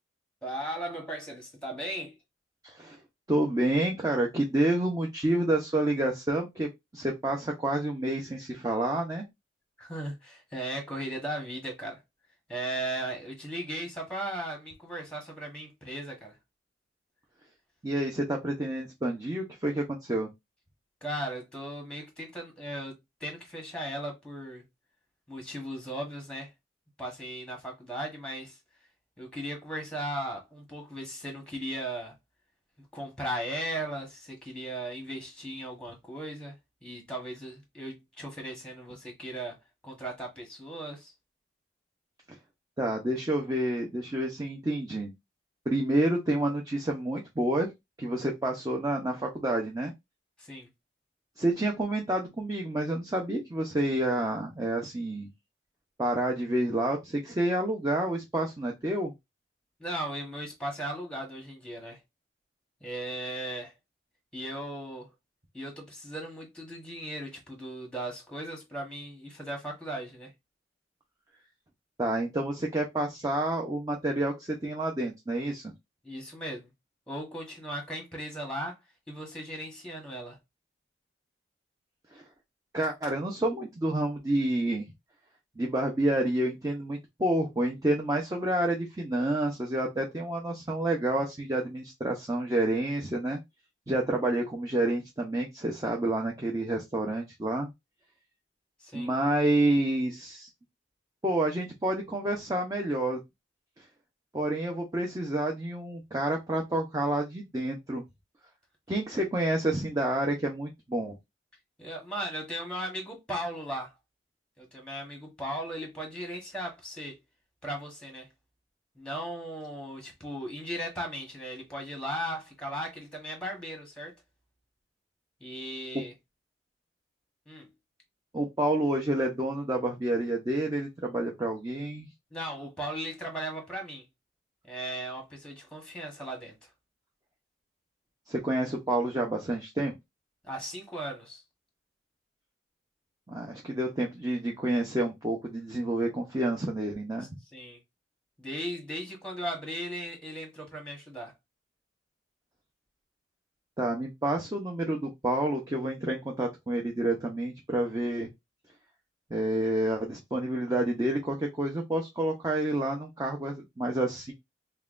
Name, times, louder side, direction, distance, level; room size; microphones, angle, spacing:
voice 1, 0.4-2.2 9.8-12.0 12.5-16.4 21.0-22.9 23.2-24.6 25.3-26.5 27.0-28.6 29.2-32.1 32.9-36.5 36.8-39.6 39.8-41.1 50.4-50.7 59.8-62.0 62.8-63.7 64.3-65.1 65.5-70.3 76.0-76.7 77.1-78.8 79.1-80.4 98.8-99.1 111.8-113.9 114.6-117.2 117.6-118.3 118.9-124.2 125.4-126.1 127.5-127.7 132.3-134.0 134.6-136.7 140.4-141.4 147.5-147.8 148.4-151.3, right 1 dB, 5° left, 1.1 m, -37 dB
voice 2, 2.6-3.0 3.3-6.7 6.9-9.2 17.8-20.3 42.8-45.1 45.7-47.7 48.0-49.9 51.4-55.3 56.0-59.1 72.0-74.3 74.6-75.7 82.1-82.2 82.7-84.9 85.6-93.4 93.9-97.7 98.9-100.5 101.2-103.2 104.3-108.0 108.9-111.1 128.3-132.1 138.3-139.9 143.3-147.3 153.8-158.3 159.3-164.3, right 1 dB, 20° right, 0.6 m, -29 dB
5.4 x 2.2 x 2.5 m
head